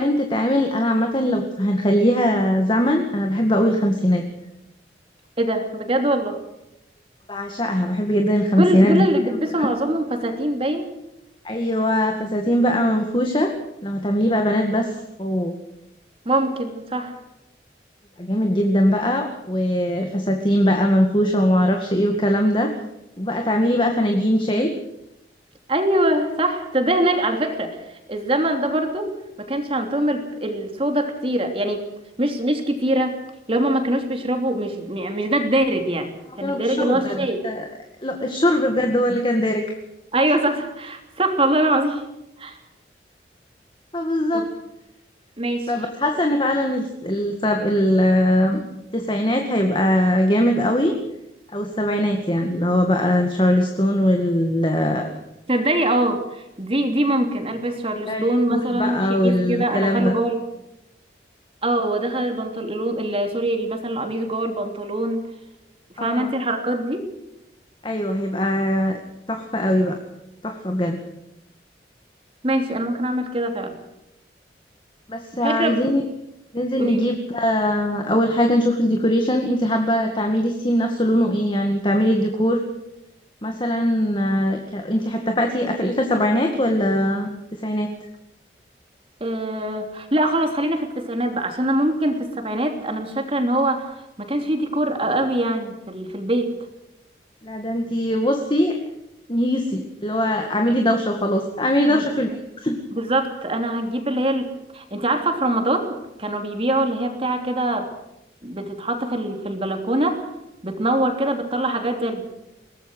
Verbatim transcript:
كانت تتعمل انا عامه لو هنخليها زمن انا بحب قوي الخمسينات. ايه ده بجد والله؟ بعشقها، بحب جدا دول دول الخمسينات. اللي بيلبسوا معظمهم فساتين باين. ايوه فساتين بقى منفوشه، لو هتعمليه بقى بنات بس اوه ممكن صح. جامد جدا بقى، وفساتين بقى منفوشه وما اعرفش ايه والكلام ده، وبقى تعملي بقى فناجين شاي. ايوه صح، تصدق هناك على فكره الزمن ده برضو ما كانش عندهم ال- الصودا كتيره يعني، مش مش كتيره، لو هما ما كانوش بيشربوا، مش يعني مش ده الدارج يعني، كان الدارج اللي هو الشرب الشاي. بجد، لا الشرب بجد هو اللي كان دارج. ايوه صح صح صح والله العظيم. اه بالظبط. ماشي. فبس حاسه ان فعلا الس- السب- ال- التسعينات هيبقى جامد قوي، او السبعينات يعني اللي هو بقى الشارلستون وال تصدقي اه دي دي ممكن البس شارلستون مثلا بقى وشميز كده على والكلام حاجه ده. جوه. اه وادخل البنطلون ال- سوري مثلا القميص جوه البنطلون، فاهمه انت اه الحركات دي. ايوه هيبقى تحفه قوي بقى، تحفه بجد. ماشي انا ممكن اعمل كده فعلا. بس فاكره. عايزين ننزل قولي. نجيب آه، اول حاجه نشوف الديكوريشن. انت حابه تعملي السيم نفسه لونه ايه يعني، تعملي الديكور مثلا انت اتفقتي في الاخر سبعينات ولا تسعينات؟ آه لا خلاص خلينا في التسعينات بقى، عشان انا ممكن في السبعينات انا مش فاكره ان هو ما كانش فيه ديكور قوي يعني في ال- في البيت. لا ده انت بصي نيسي اللي هو اعملي دوشه وخلاص، اعملي دوشه في البيت. بالظبط انا هجيب اللي هي ال... انت عارفه في رمضان كانوا بيبيعوا اللي هي بتاعه كده بتتحط في ال- في البلكونه، بتنور كده، بتطلع حاجات زي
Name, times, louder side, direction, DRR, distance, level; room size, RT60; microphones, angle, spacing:
voice 1, 0.0-4.2 7.3-9.7 11.4-13.5 13.8-15.5 18.2-22.7 23.2-24.7 36.4-37.7 38.0-39.6 43.9-44.4 45.7-48.6 48.9-50.9 51.5-55.1 58.1-58.2 58.5-60.2 66.0-66.3 67.8-69.0 69.3-70.0 70.4-71.0 75.1-76.0 76.5-82.6 83.4-87.9 97.4-98.7 99.3-102.8, equal, 25° left, 4 dB, 2.0 m, -21 dB
voice 2, 5.4-6.4 8.6-10.9 16.2-17.1 25.7-27.8 28.1-31.8 32.2-33.2 33.5-37.5 40.1-42.0 42.4-42.6 44.3-44.5 45.4-45.7 55.5-60.4 61.6-65.2 66.0-67.1 72.4-73.7 75.4-75.8 76.8-77.1 89.2-96.5 101.9-102.0 103.0-107.9 108.4-110.2 110.6-112.2, right 1 dB, 30° right, 5 dB, 3.1 m, -23 dB
22.5 x 18.5 x 6.4 m, 0.89 s
head